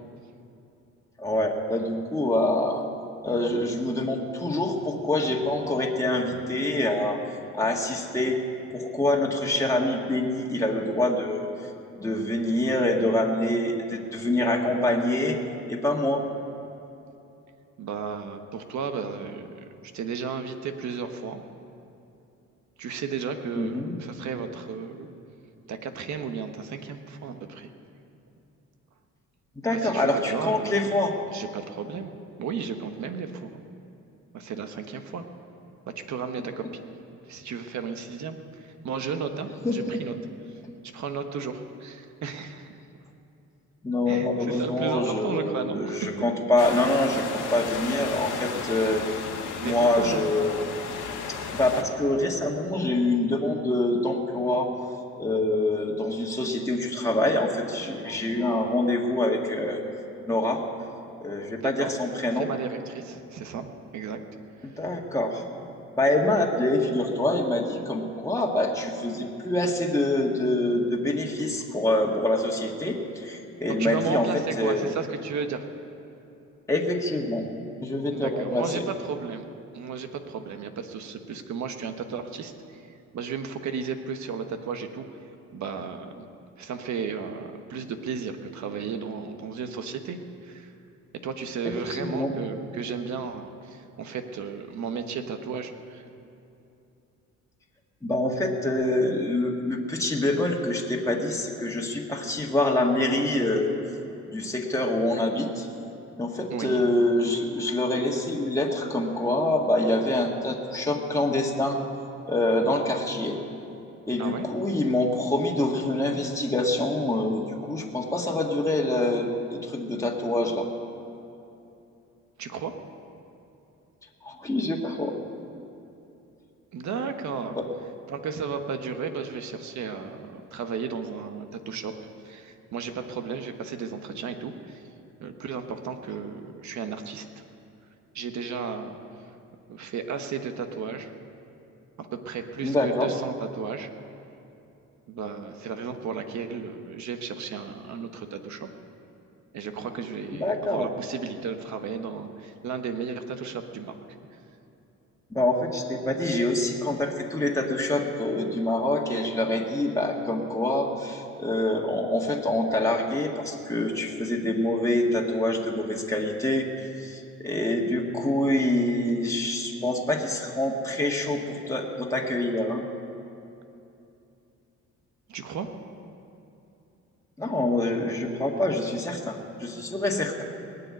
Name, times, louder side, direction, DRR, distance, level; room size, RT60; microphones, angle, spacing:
voice 1, 1.2-2.8 3.2-7.2 7.5-8.4 8.7-11.5 12.0-15.4 15.7-16.2 23.6-24.0 29.6-31.1 39.6-40.0 43.8-49.0 49.6-50.6 51.5-54.7 55.2-59.8 60.3-60.6 61.2-62.5 64.6-65.4 66.0-74.9 76.7-77.5 77.8-78.8 91.6-92.3 98.0-103.7 104.3-105.7 106.2-111.8 112.3-113.4 114.1-120.7 124.2-125.1 127.5-127.6 142.6-143.1 150.3-150.9 155.3-172.8 177.4-180.4, left 1 dB, 10° left, -1 dB, 1.8 m, -26 dB
voice 2, 17.8-19.6 19.9-21.4 22.8-25.1 25.7-27.7 29.7-30.9 31.3-32.1 32.4-33.6 34.3-35.2 35.9-36.6 37.3-40.1 40.9-42.8 44.1-46.1 48.6-48.9 49.6-50.3 61.6-61.9 62.3-64.2 73.8-75.6 78.1-79.4 79.7-82.8 83.1-85.0 85.5-86.3 86.6-90.7 91.2-96.0 106.5-106.9 114.2-114.5 122.4-122.7 126.7-127.6 128.1-131.9 132.2-134.8 135.2-137.3 138.1-139.0 139.7-141.1 142.0-143.9 145.1-148.7 149.5-153.9 175.3-175.7, right 6 dB, 70° right, 7 dB, 1.2 m, -34 dB
sound 1, 46.6-51.8, left 5 dB, 85° left, 1.9 m, -34 dB
19.5 x 6.9 x 9.6 m, 2.8 s
cardioid pair, 90°, 30 cm